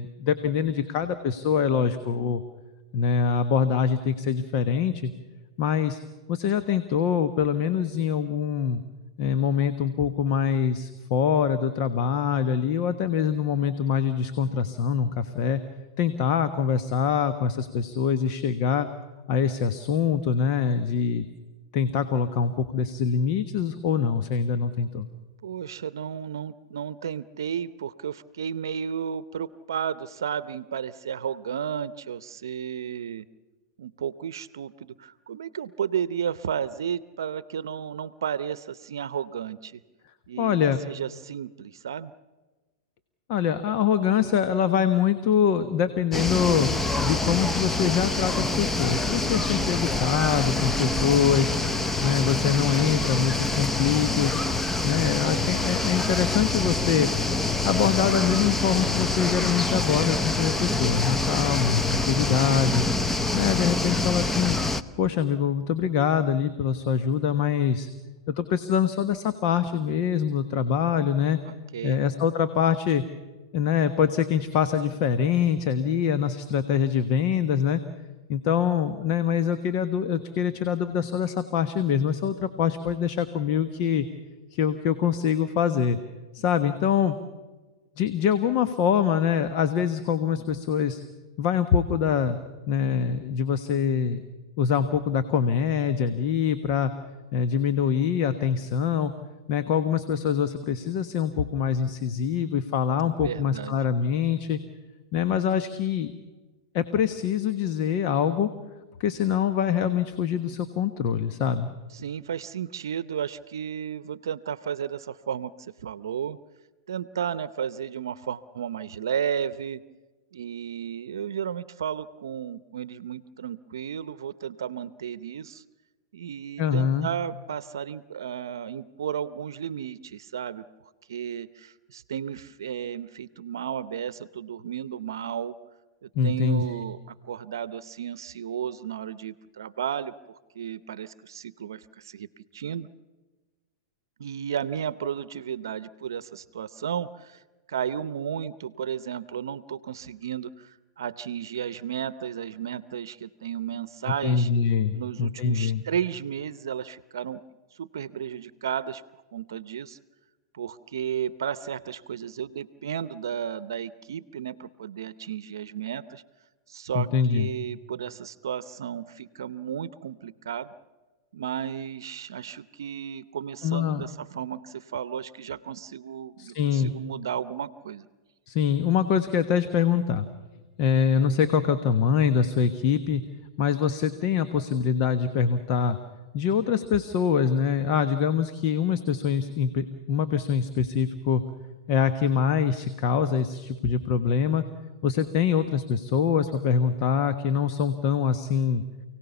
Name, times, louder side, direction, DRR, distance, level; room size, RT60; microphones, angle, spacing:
voice 1, 0.0-2.4 2.9-5.1 5.6-6.0 6.3-8.8 9.2-15.6 16.0-18.9 19.3-21.3 21.7-25.1 40.4-40.8 43.3-51.5 52.0-54.4 54.8-57.1 57.6-62.9 63.3-64.6 65.0-67.9 68.3-71.4 71.8-73.0 73.5-77.8 78.3-84.1 84.5-86.0 86.3-87.1 88.0-91.0 91.4-92.4 92.7-94.2 94.6-96.9 97.3-99.1 99.5-104.6 105.1-106.1 106.7-108.5 109.0-111.7 126.6-127.1 136.1-136.8 154.2-155.8 166.9-167.5 173.6-174.1 176.4-176.9 178.5-180.2 180.8-183.2 183.6-186.0 186.3-191.4 191.9-194.6 195.0-198.8, left 7 dB, 50° left, 10 dB, 1.3 m, -24 dB
voice 2, 25.4-33.2 33.8-39.8 40.3-42.1 61.4-61.6 71.7-72.0 103.2-103.8 111.9-116.4 116.9-119.8 120.3-125.6 126.1-130.6 131.1-135.5 136.0-142.3 142.5-142.9 144.2-147.4 147.7-154.5 154.9-157.4 157.8-159.0 159.3-160.0 160.5-166.2 166.7-170.7 171.3-178.1, right 8 dB, 80° right, 16 dB, 0.7 m, -33 dB
sound 1, 46.1-64.8, left 2 dB, 10° left, 0.9 m, -26 dB
29.0 x 17.5 x 7.0 m, 1.2 s
hypercardioid pair, 110°, 2 cm